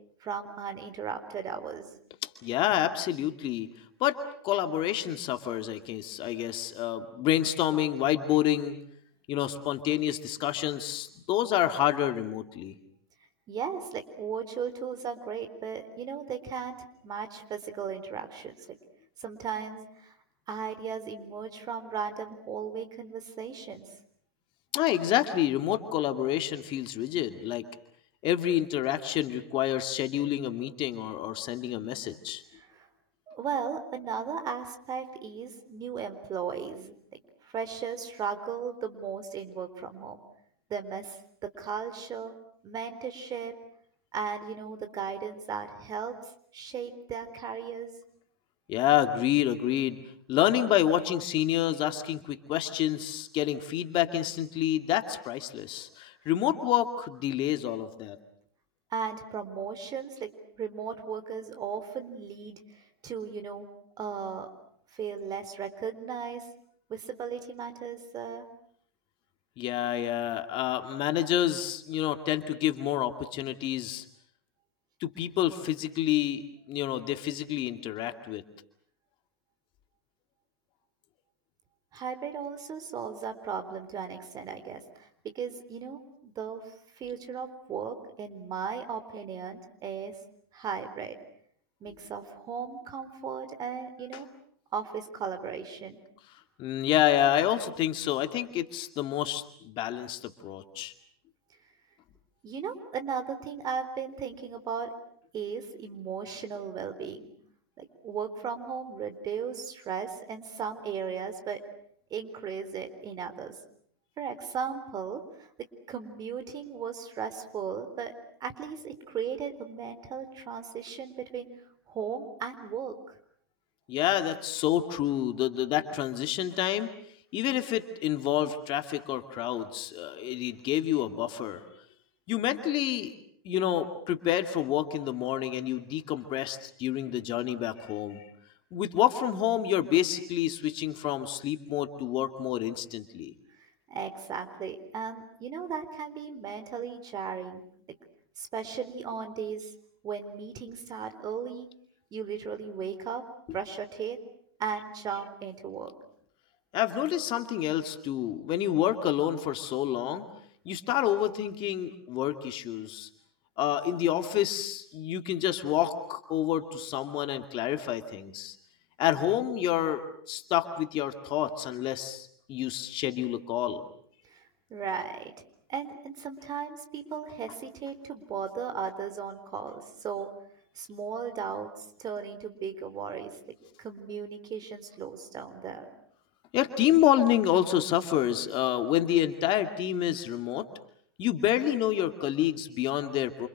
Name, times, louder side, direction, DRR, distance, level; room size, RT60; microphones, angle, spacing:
voice 1, 0.2-2.0 13.5-16.8 17.0-18.8 19.2-20.1 20.5-23.9 32.6-32.9 33.3-40.2 40.7-42.3 42.6-43.5 44.1-46.1 46.5-48.0 58.9-60.3 60.6-63.7 64.0-64.5 64.9-66.5 66.9-68.5 81.9-90.2 90.5-91.2 91.8-94.3 94.7-96.0 102.4-104.9 105.3-107.3 107.8-111.6 112.1-113.5 114.2-115.5 115.9-118.1 118.4-121.5 121.9-123.2 143.9-147.6 148.4-149.7 150.0-151.7 152.1-153.3 153.5-154.2 154.6-155.9 174.2-174.4 174.7-175.3 175.7-180.3 180.8-183.3 183.8-185.9, right 6 dB, 30° right, 11 dB, 4.1 m, -36 dB
voice 2, 2.2-3.7 4.0-8.8 9.3-12.7 24.7-27.6 28.2-32.4 48.7-50.0 50.3-58.2 69.6-74.0 75.0-76.4 76.7-78.4 96.6-100.9 123.9-126.9 127.3-131.6 132.3-133.1 133.4-138.3 138.7-143.3 156.7-160.2 160.7-163.1 163.6-168.6 169.0-173.8 186.5-190.7 191.2-193.5, left 12 dB, 40° left, 7 dB, 2.3 m, -28 dB
29.0 x 27.0 x 6.5 m, 0.62 s
hypercardioid pair, 105°, 13 cm